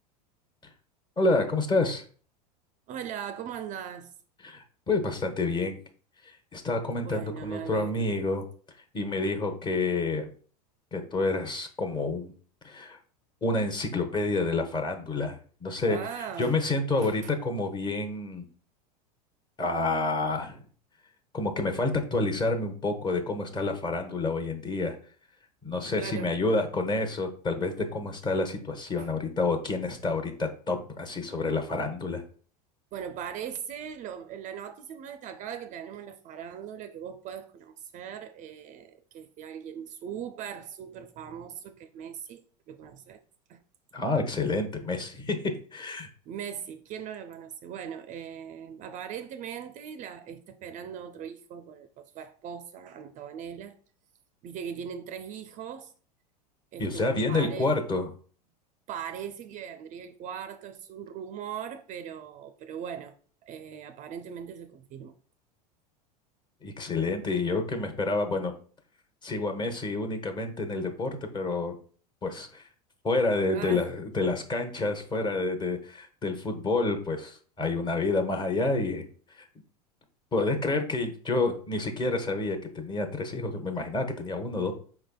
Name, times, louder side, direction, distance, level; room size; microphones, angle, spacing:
voice 1, 1.2-2.0 4.4-5.8 6.5-8.4 8.9-10.3 10.9-12.3 12.6-13.0 13.4-16.0 16.4-18.5 19.6-20.6 21.3-24.9 25.6-32.2 43.9-46.1 56.8-58.1 66.6-68.5 69.2-71.7 72.2-72.7 73.0-79.0 79.4-79.5 80.3-84.7, left 3 dB, 20° left, 0.8 m, -28 dB
voice 2, 2.9-4.1 7.0-8.1 15.9-16.6 17.0-17.2 26.0-26.4 29.0-29.1 32.9-43.2 43.5-43.6 46.3-53.8 54.4-55.9 56.7-57.8 58.9-63.1 63.5-65.2 73.5-73.9, right 8 dB, 40° right, 0.4 m, -39 dB
4.7 x 3.3 x 2.2 m
hypercardioid pair, 95°, 21 cm